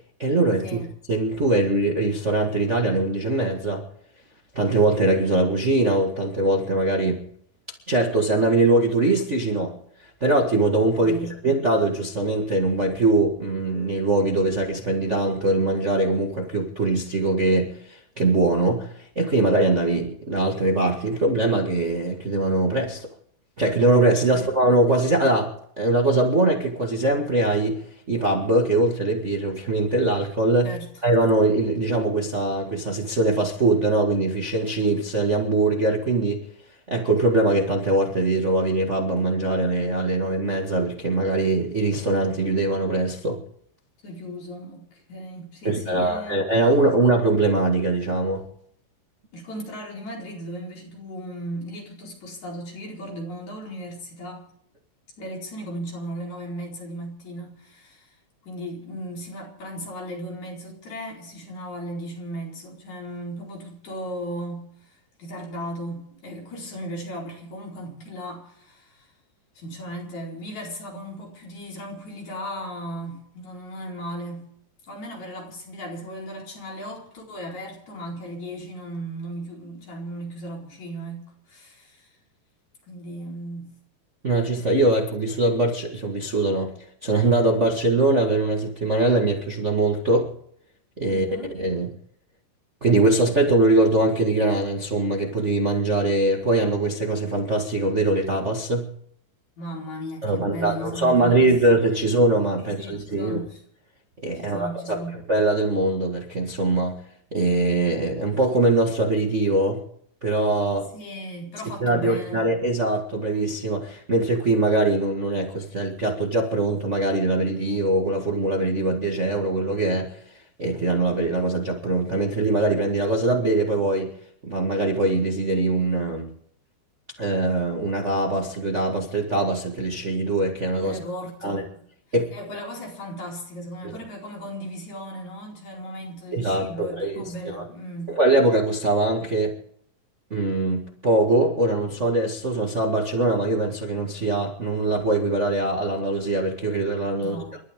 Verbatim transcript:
E allora se tu, Sì. se tu vai al ri- ristorante in Italia alle undici e mezza, tante volte era chiusa la cucina o tante volte magari... Certo, se andavi nei luoghi turistici no, però tipo dopo un po' che ti sei Mhm. ambientato giustamente non vai più mh, nei luoghi dove sai che spendi tanto e il mangiare comunque è più turistico che, che buono e quindi magari andavi da altre parti. Il problema è che chiudevano presto. Cioè, chiudevano presto, si trasformavano quasi sempre... Allora, è una cosa buona è che quasi sempre hai i pub che oltre alle birre, ovviamente, e l'alcol, Certo. avevano il- diciamo questa, questa sezione fast food, no? Quindi fish and chips, gli hamburger, quindi ecco il problema è che tante volte ti trovavi nei pub a mangiare alle, alle nove e mezza perché magari i ristoranti chiudevano presto. Tutto chiuso, ok. Sì, Questa sì, era, è era una, una problematica, diciamo. il contrario di Madrid, dove invece tu, mm, lì è tutto spostato. Cioè, io ricordo che quando andavo all'università, le lezioni cominciavano alle nove e mezza di mattina. Quindi mm, si pra- pranzava alle due e mezzo o tre e si cenava alle dieci e mezzo. Cioè, mm, proprio tutto ritardato. E questo mi piaceva perché comunque anche là, sinceramente, viversela con un po' più di tranquillità non, non è male. O almeno avere la possibilità che se vuoi andare a cena alle otto è aperto, ma anche alle dieci non, non mi chiu- cioè, non è chiusa la cucina, ecco. Quindi, mm, No, ci sta. Io ecco, ho vissuto a Barcellona, ho vissuto no, sono andato a Barcellona per una settimanella e mi è piaciuta molto. E, mhm, e quindi questo aspetto me lo ricordo anche di Granada, insomma, che potevi mangiare. Poi hanno queste cose fantastiche, ovvero le tapas. mamma mia, Sono che fanta- belli Non so sono a i tapas. Madrid se ci sono, ma Sì, penso sì, di ci sono. sì. E Ci è una sono, ci cosa più sono. bella del mondo perché insomma eh, è un po' come il nostro aperitivo, però Sì, però si fatto tratta di bene. ordinare esatto, bravissimo, mentre qui magari non, non è questo, è il piatto già pronto, magari dell'aperitivo, con la formula aperitivo a dieci euro, quello che è, e ti danno la, la cosa già pronta, mentre lì magari prendi la cosa da bere, poi vuoi, ma magari poi desideri un, eh, una tapas, due tapas, tre tapas e te le scegli tu, e che è una Eh, cosa porto. speciale. E E quella cosa è fantastica, secondo me, pure per- come condivisione, no? Cioè il momento del cibo esatto, è troppo bello. bravissima. Mm. E poi all'epoca costava anche mm, poco, ora non so adesso, sono stato a Barcellona, ma io penso che non sia, non la puoi equiparare a- all'Andalusia, perché io credo che l'Andalusia No.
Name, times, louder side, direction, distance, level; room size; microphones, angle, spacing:
voice 1, 0.2-0.8 1.1-3.8 4.5-7.2 7.9-9.7 10.2-11.2 11.4-23.1 23.6-27.8 28.1-30.7 31.0-36.4 36.9-43.4 45.6-48.4 84.2-86.7 87.0-90.3 91.0-91.3 91.5-91.9 92.8-98.9 100.2-103.4 104.2-105.0 105.3-107.0 107.3-109.8 110.2-110.9 111.8-120.1 120.6-124.1 124.4-126.3 127.2-131.0 131.4-131.6 132.1-132.3 133.8-134.0 136.3-137.6 138.1-139.6 140.3-147.4, right 2 dB, 30° right, 1.6 m, -22 dB
voice 2, 11.0-11.4 24.3-24.5 30.6-30.9 44.0-46.4 49.3-54.5 55.2-58.2 58.4-69.1 69.6-74.5 74.9-82.1 82.9-83.7 91.1-91.5 99.6-101.5 102.6-103.6 104.3-105.2 110.9-112.5 130.8-131.9 132.3-138.1 147.2-147.6, right 1 dB, 60° left, 5.8 m, -36 dB
29.5 x 13.0 x 3.7 m
omnidirectional pair, 3.7 m